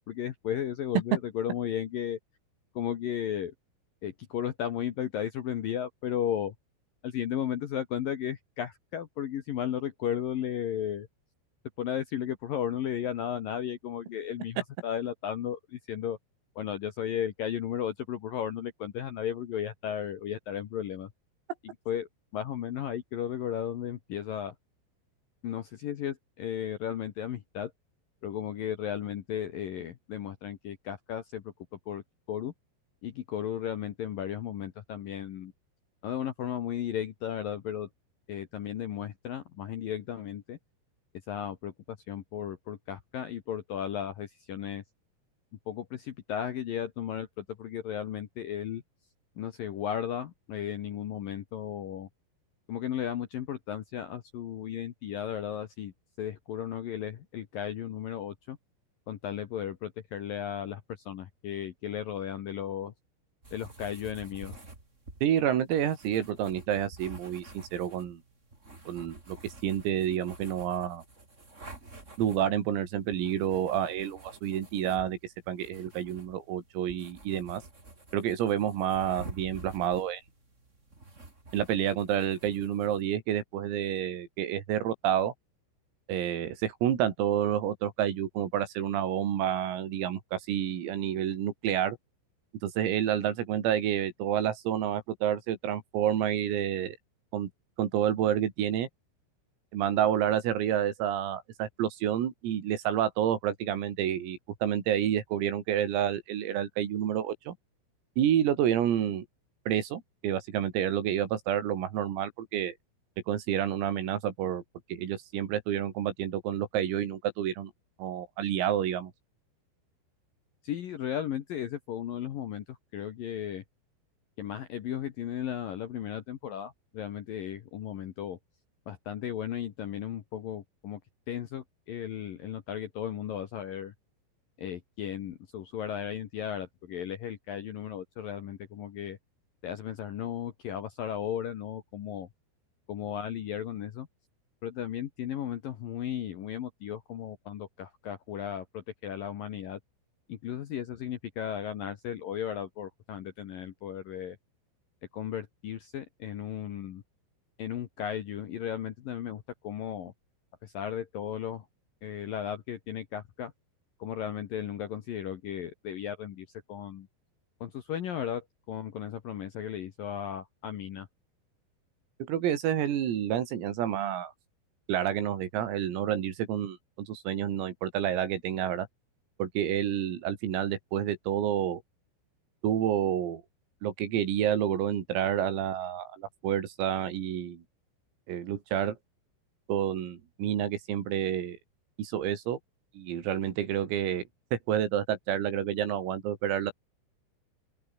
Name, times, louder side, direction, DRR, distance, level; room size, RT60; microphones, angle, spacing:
voice 1, 0.1-2.2 2.8-3.5 4.0-6.5 7.0-11.1 11.8-16.2 16.6-21.1 21.6-24.6 25.4-27.7 28.2-31.5 31.9-32.0 32.3-32.5 33.0-35.5 36.0-37.9 38.3-40.6 41.3-44.8 45.7-48.8 49.4-52.1 52.7-55.9 56.2-58.6 59.1-62.9 63.5-64.6 120.6-123.6 124.4-128.4 128.9-131.0 131.3-133.9 134.6-139.2 139.6-142.3 142.9-144.1 144.6-149.8 150.3-154.4 155.1-157.0 157.6-160.1 160.6-161.7 162.0-163.5 164.0-167.1 167.6-171.1, left 10 dB, 65° left, 2.2 m, -35 dB
sound 1, 63.4-83.0, right 2 dB, 15° right, 3.8 m, -50 dB
voice 2, 65.2-68.2 68.9-71.0 72.2-75.2 75.5-77.6 78.1-80.2 81.5-85.3 86.1-92.0 92.6-97.0 97.3-97.5 97.8-98.9 99.7-107.6 108.2-109.3 109.7-112.8 113.3-114.6 114.9-117.7 118.0-119.1 172.2-174.3 174.9-178.9 179.4-181.8 182.6-183.4 183.8-187.6 188.3-189.0 189.7-191.6 192.0-192.6 193.0-194.2 194.5-196.7, right 10 dB, 85° right, 5.6 m, -29 dB
open air
omnidirectional pair, 6.0 m